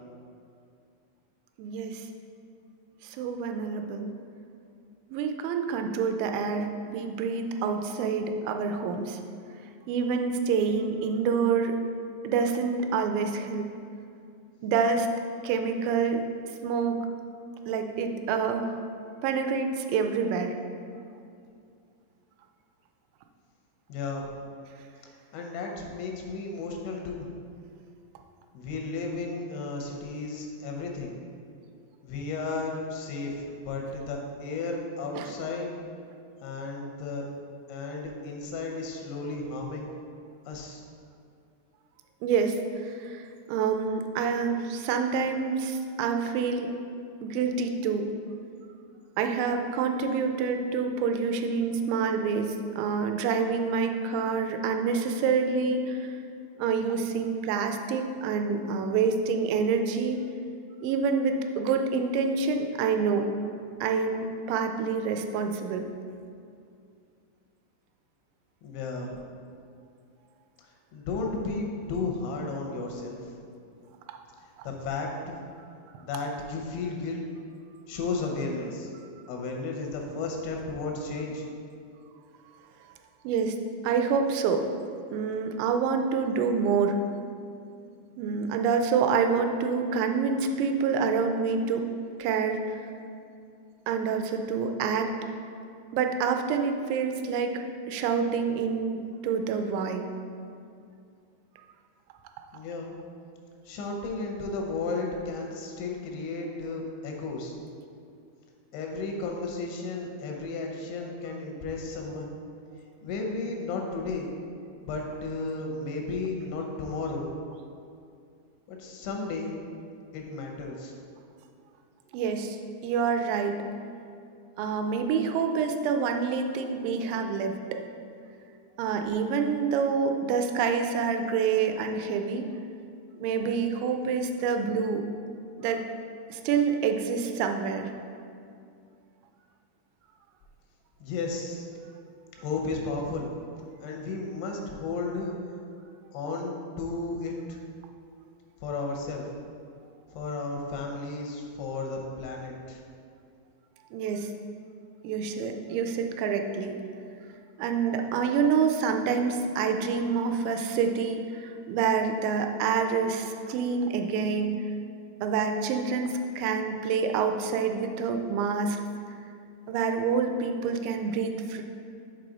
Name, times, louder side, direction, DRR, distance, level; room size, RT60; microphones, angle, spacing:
voice 1, 1.6-2.1 3.0-4.1 5.1-9.2 9.9-11.8 12.2-13.7 14.6-15.1 15.4-16.2 16.6-17.0 17.7-18.8 19.2-20.6 35.2-35.3 42.2-46.7 47.2-48.1 49.2-56.1 56.6-60.2 60.8-63.3 63.8-65.9 74.1-74.2 83.2-84.7 85.1-87.0 88.2-91.9 92.2-92.8 93.9-95.1 95.9-97.6 97.9-100.1 122.1-122.6 122.8-123.6 124.6-127.8 128.8-132.5 133.2-135.0 135.6-135.8 136.3-137.9 153.9-154.3 155.0-156.8 157.6-164.6 165.2-168.8 169.7-171.6, right 5 dB, 90° right, 5 dB, 2.9 m, -27 dB
voice 2, 23.9-24.4 25.3-27.3 28.5-31.1 32.0-35.7 36.4-37.3 37.7-39.9 40.5-40.8 68.6-69.2 70.6-73.3 74.6-75.4 76.0-77.2 77.9-78.9 79.3-81.5 102.5-102.9 103.7-107.5 108.7-112.3 113.0-114.3 114.8-117.3 118.7-119.5 120.1-120.9 141.0-141.7 142.4-143.3 143.8-145.4 146.1-147.6 148.6-149.2 150.1-152.8, left 3 dB, 90° left, 1 dB, 3.2 m, -33 dB
7.3 x 4.8 x 3.9 m, 2.4 s
omnidirectional pair, 5.1 m